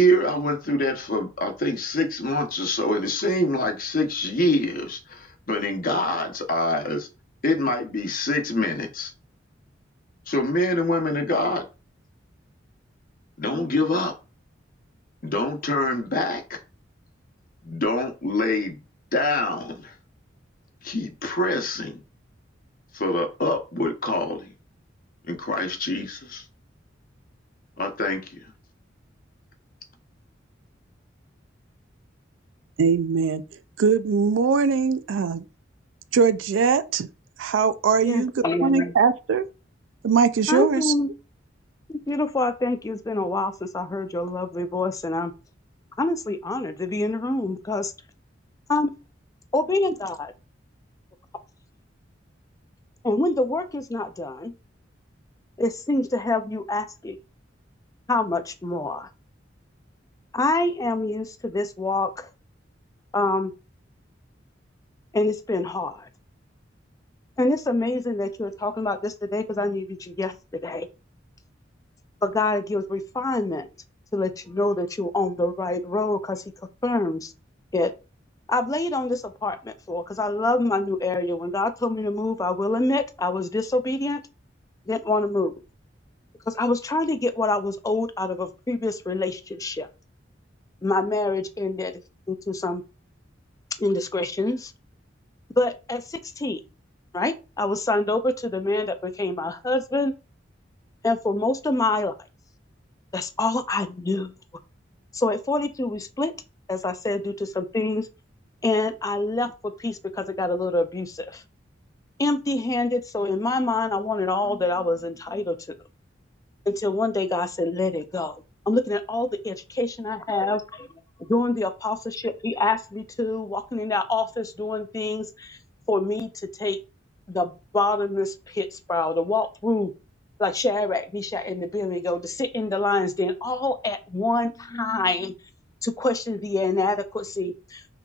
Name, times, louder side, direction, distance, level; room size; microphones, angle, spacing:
voice 1, 0.0-7.1 7.4-9.1 10.3-11.6 13.4-14.1 15.2-16.6 17.6-18.8 19.1-19.9 20.8-22.0 22.9-24.5 25.3-26.4 27.8-28.2, left 1 dB, 50° left, 0.9 m, -25 dB
voice 2, 32.8-33.4 33.8-35.4 36.1-37.1 37.4-38.3 38.6-39.4 40.0-40.9, right 5 dB, 90° right, 0.4 m, -21 dB
voice 3, 38.0-38.9 40.5-41.1 41.9-45.3 46.0-47.9 48.7-48.9 49.5-50.3 53.0-54.5 55.6-57.2 58.1-59.1 60.3-62.3 63.1-63.5 65.1-66.1 67.4-70.4 70.6-70.9 72.2-73.7 74.1-76.4 76.8-77.3 77.7-77.9 78.5-84.2 84.9-85.5 86.5-89.9 90.8-91.9 92.3-92.8 93.8-94.7 95.6-96.6 97.1-100.1 101.0-102.1 103.1-104.3 105.1-106.3 106.7-108.1 108.6-111.4 112.2-115.6 116.7-118.4 118.7-120.9 121.2-125.6 125.9-126.3 126.6-126.8 127.3-129.9 130.4-135.3 135.8-137.9, left 2 dB, 20° left, 0.4 m, -26 dB
5.9 x 2.9 x 2.4 m
head